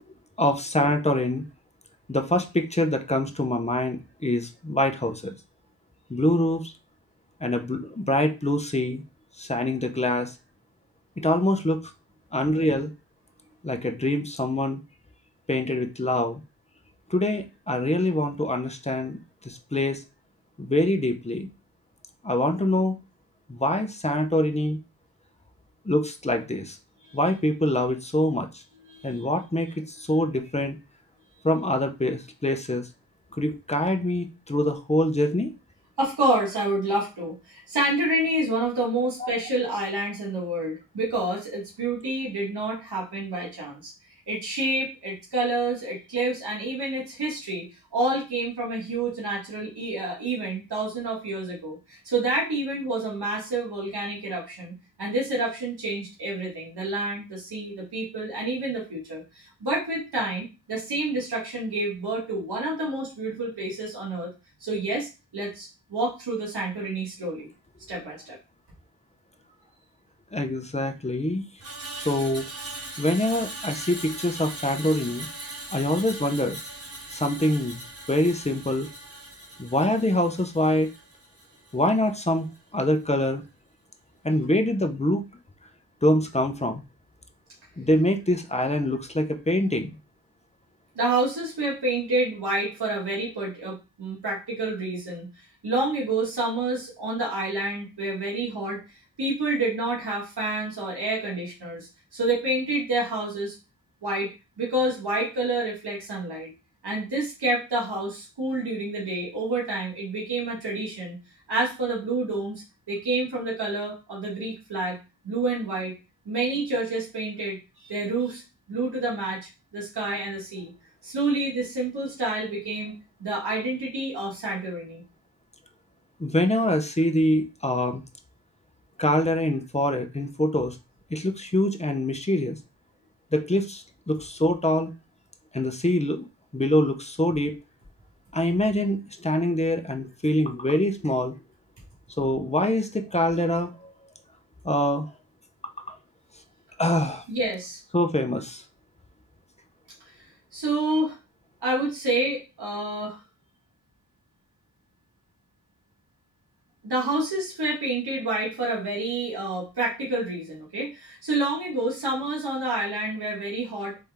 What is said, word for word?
of Santorin, the first picture that comes to my mind is white houses, blue roofs, and a bl- bright blue sea shining the glass. It almost looks unreal, like a dream someone painted with love. Today, I really want to understand this place very deeply. I want to know why Santorini looks like this, why people love it so much, and what makes it so different from other pa- places. Could you guide me through the whole journey? Of course, I would love to. Santorini is one of the most special islands in the world because its beauty did not happen by chance. Its shape, its colors, its cliffs, and even its history all came from a huge natural e- uh, event thousands of years ago. So, that event was a massive volcanic eruption, and this eruption changed everything: the land, the sea, the people, and even the future. But with time, the same destruction gave birth to one of the most beautiful places on earth. So, yes, let's walk through the Santorini slowly, step by step. Exactly. So, whenever I see pictures of Santorini, I always wonder something very simple. Why are the houses white? Why not some other color? And where did the blue domes come from? They make this island looks like a painting. The houses were painted white for a very part- uh, mm, practical reason. Long ago, summers on the island were very hot. People did not have fans or air conditioners, so they painted their houses white because white color reflects sunlight. And this kept the house cool during the day. Over time, it became a tradition. As for the blue domes, they came from the color of the Greek flag, blue and white. Many churches painted their roofs blue to the match the sky and the sea. Slowly, this simple style became the identity of Santorini. Whenever I see the um, caldera in, for- in photos, it looks huge and mysterious. The cliffs look so tall, and the sea lo- below looks so deep. I imagine standing there and feeling very small. So, why is the caldera uh, Yes. so famous? So I would say uh, the houses were painted white for a very uh, practical reason. Okay, so long ago, summers on the island were very hot.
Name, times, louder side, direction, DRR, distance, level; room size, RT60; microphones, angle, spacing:
voice 1, 0.4-1.4 2.1-5.3 6.1-6.7 7.4-9.0 9.4-10.3 11.2-11.8 12.3-12.9 13.6-14.8 15.5-16.4 17.1-19.2 19.4-20.0 20.6-21.5 22.2-23.0 23.5-24.8 25.9-26.8 27.1-28.5 29.0-30.8 31.4-32.9 33.4-35.5 39.2-39.3 70.3-71.4 72.0-72.5 73.0-75.3 75.7-76.6 77.1-78.9 79.6-80.9 81.7-82.5 82.7-83.4 84.2-85.2 86.0-86.8 87.8-90.0 126.2-128.0 129.0-130.8 131.1-132.6 133.3-134.9 135.5-136.3 136.5-137.6 138.3-141.3 142.2-143.9 144.6-145.1 145.9-146.0 146.8-147.2 147.9-148.6, left 1 dB, 15° left, 6 dB, 0.6 m, -25 dB
voice 2, 36.0-43.9 44.3-47.7 47.9-54.7 55.0-64.3 64.6-67.5 67.9-68.4 91.0-95.3 95.6-98.8 99.2-103.6 104.0-106.5 106.8-111.2 111.5-115.0 115.2-116.0 116.3-117.6 117.8-118.4 118.7-120.7 121.0-123.0 123.2-125.0 147.3-147.8 150.5-151.2 151.6-153.2 156.8-164.0, right 2 dB, 85° right, -3 dB, 1.8 m, -28 dB
Screech, 71.6-82.0 82.3-82.6, right 2 dB, 40° right, 1.3 m, -40 dB
4.3 x 3.5 x 3.4 m, 0.27 s
wide cardioid pair, 85°, 39 cm